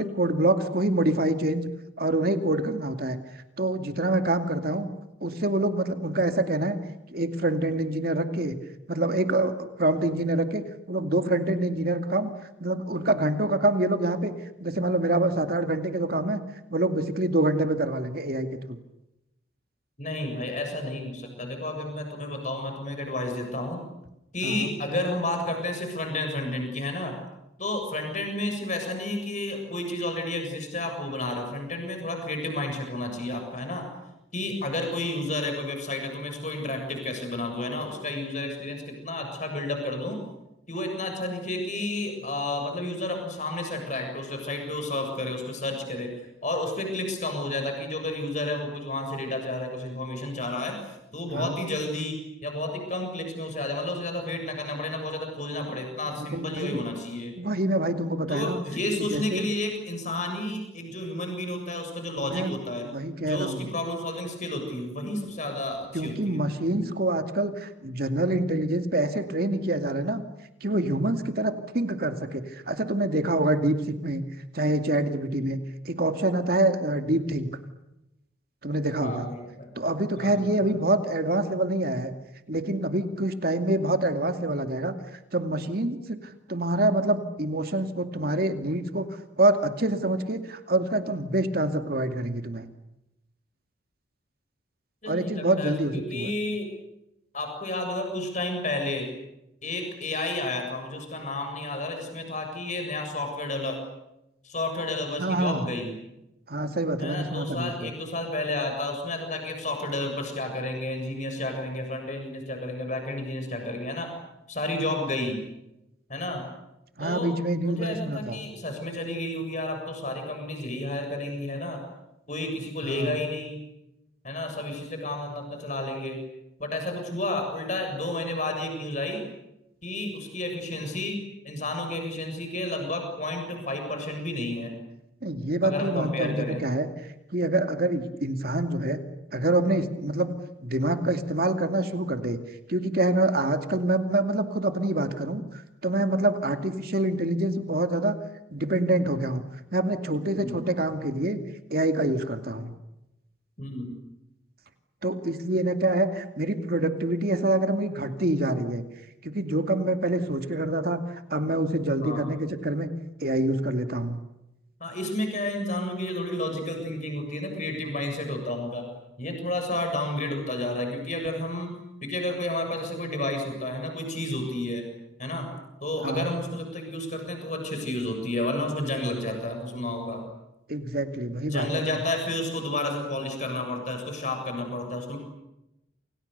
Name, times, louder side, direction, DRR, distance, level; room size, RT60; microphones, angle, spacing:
voice 1, 0.0-1.7 2.0-3.2 3.6-4.9 5.2-6.8 7.1-8.6 8.9-12.3 12.6-14.3 14.6-16.4 16.7-18.8 24.4-24.7 51.3-51.6 56.1-56.8 57.4-58.6 59.0-59.5 62.3-62.5 62.8-63.7 65.9-70.2 70.6-74.2 74.5-75.6 75.8-77.6 78.6-79.3 79.7-82.1 82.5-84.9 85.3-89.1 89.4-92.7 95.1-96.3 105.2-105.7 106.5-107.9 117.0-118.4 122.8-123.2 135.2-136.9 137.3-139.0 139.3-140.3 140.6-142.4 142.7-145.4 145.8-148.2 148.5-149.5 149.7-151.4 151.7-152.7 155.0-158.8 159.2-161.0 161.3-162.9 163.2-164.2 176.0-176.3 180.7-182.0, right 1 dB, 50° right, 8 dB, 2.4 m, -26 dB
voice 2, 20.0-23.8 24.3-27.2 27.6-33.8 34.3-40.2 40.7-46.1 46.4-57.3 58.3-62.8 63.3-66.9 79.0-79.8 80.2-80.7 95.0-96.7 97.3-99.1 99.6-103.8 104.4-106.0 107.0-114.1 114.5-115.4 116.1-116.5 117.0-117.3 117.6-121.8 122.3-123.6 124.2-126.2 126.6-129.2 129.8-131.2 131.4-134.7 135.6-136.6 150.4-150.6 153.6-153.9 162.0-162.2 164.8-168.9 169.2-171.7 172.0-174.9 175.2-175.5 175.8-180.2 181.5-185.2, left 1 dB, 40° left, 4 dB, 7.2 m, -31 dB
28.5 x 28.0 x 6.9 m, 0.89 s
head